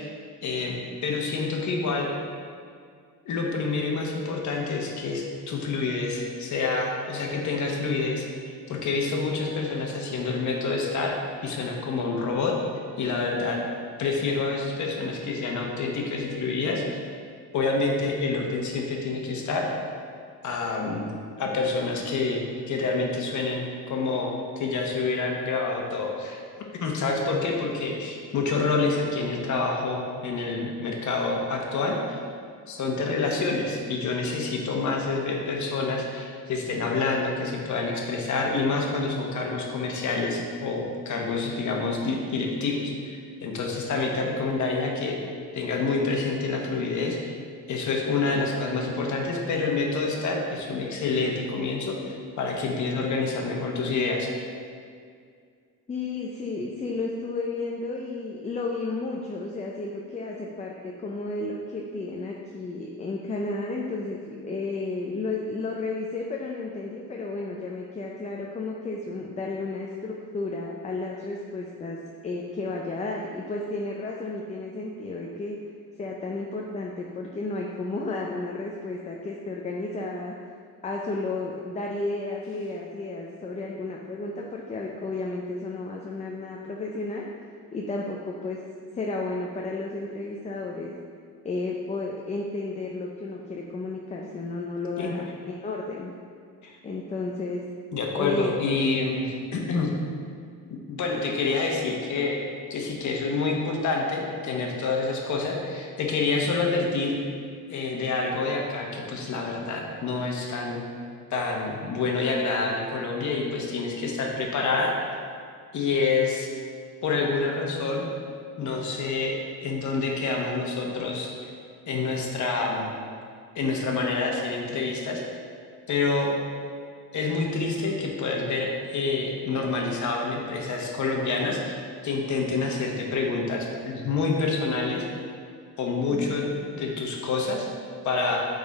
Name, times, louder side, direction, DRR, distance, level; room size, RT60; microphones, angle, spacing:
voice 1, 0.4-2.1 3.2-8.3 8.7-11.2 11.4-12.6 13.0-13.6 14.0-16.8 17.5-19.7 20.4-21.1 21.4-26.4 26.7-32.2 32.7-45.2 45.5-47.3 47.7-54.3 95.0-95.1 96.6-96.8 97.9-99.9 100.7-102.4 102.7-107.2 107.7-110.8 111.3-114.9 115.7-116.5 117.0-118.1 118.6-121.5 121.9-122.9 123.5-125.2 125.9-126.3 127.1-131.8 132.0-135.0 135.8-136.5 136.7-137.7 138.0-138.5, left 4 dB, 55° left, 0 dB, 1.2 m, -27 dB
voice 2, 55.9-75.6 76.0-80.3 80.8-87.3 87.7-88.6 89.0-90.9 91.4-96.1 96.8-97.6 98.1-98.5 136.1-136.4, left 3 dB, 20° left, -1 dB, 0.5 m, -32 dB
8.5 x 4.0 x 4.0 m, 2.2 s
cardioid pair, 125°, 35 cm